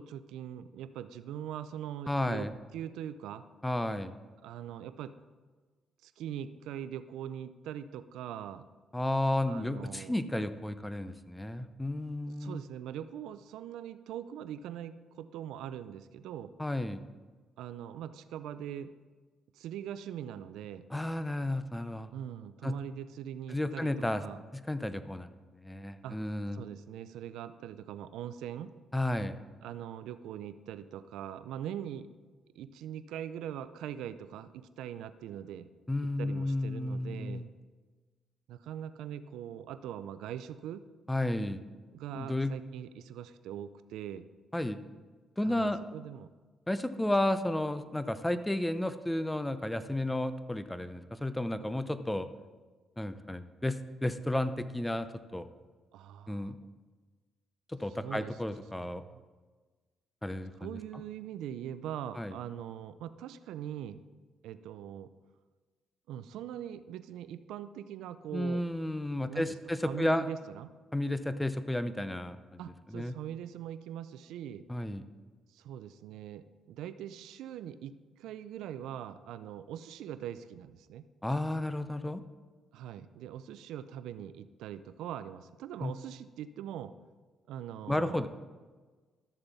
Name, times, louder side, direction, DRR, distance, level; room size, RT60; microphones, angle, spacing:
voice 1, 0.0-2.5 2.7-3.4 4.4-5.1 6.0-8.6 9.5-10.2 12.4-16.5 17.6-18.9 19.5-20.9 22.1-24.4 26.0-26.2 26.5-28.7 29.6-32.1 32.6-35.7 36.2-37.4 38.5-40.8 41.9-44.2 45.4-46.3 55.9-56.5 58.0-58.4 58.8-59.2 60.6-64.0 64.4-65.1 66.1-68.7 69.3-69.6 69.9-70.7 72.6-74.7 75.5-81.1 82.7-86.9 87.5-88.3, right 10 dB, 90° right, 13 dB, 0.4 m, -42 dB
voice 2, 2.1-2.5 3.6-4.1 8.9-12.6 16.6-17.0 20.9-22.1 22.6-22.7 23.5-24.2 24.5-25.3 25.6-26.6 28.9-29.3 35.9-37.5 41.1-41.6 42.1-42.5 44.5-44.8 45.4-45.8 46.7-52.3 53.0-55.5 56.3-56.6 57.7-59.0 60.2-60.7 62.2-62.3 68.3-70.2 70.9-72.6 72.9-73.1 74.7-75.0 81.2-82.2 85.8-85.9 87.9-88.3, left 1 dB, 10° left, 12 dB, 0.6 m, -32 dB
12.5 x 6.8 x 4.1 m, 1.4 s
cardioid pair, 90°, 0 cm